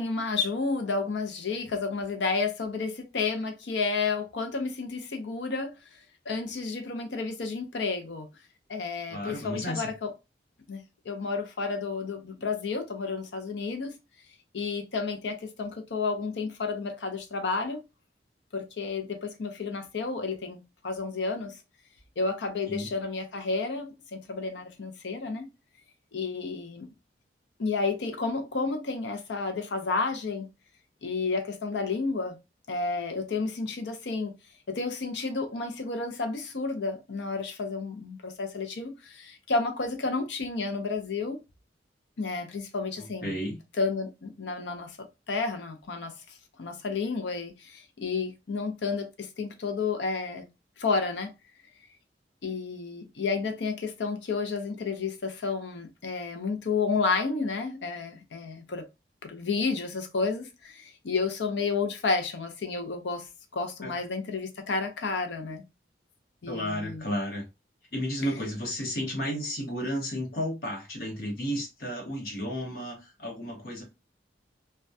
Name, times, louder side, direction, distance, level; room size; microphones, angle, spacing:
voice 1, 0.0-5.7 6.3-8.3 8.7-10.1 10.7-14.0 14.5-17.8 18.5-21.6 22.2-25.5 26.1-26.9 27.6-30.5 31.0-32.4 32.7-34.3 34.7-41.4 42.2-43.3 43.7-46.2 46.6-50.5 50.8-51.3 52.4-58.9 59.2-63.3 63.5-65.6 66.4-67.1 68.2-68.3, left 4 dB, 80° left, 0.6 m, -31 dB
voice 2, 9.1-9.9 22.7-22.9 43.0-43.6 63.8-63.9 66.5-67.4 67.9-73.8, equal, 55° left, 0.9 m, -33 dB
2.2 x 2.2 x 2.6 m
head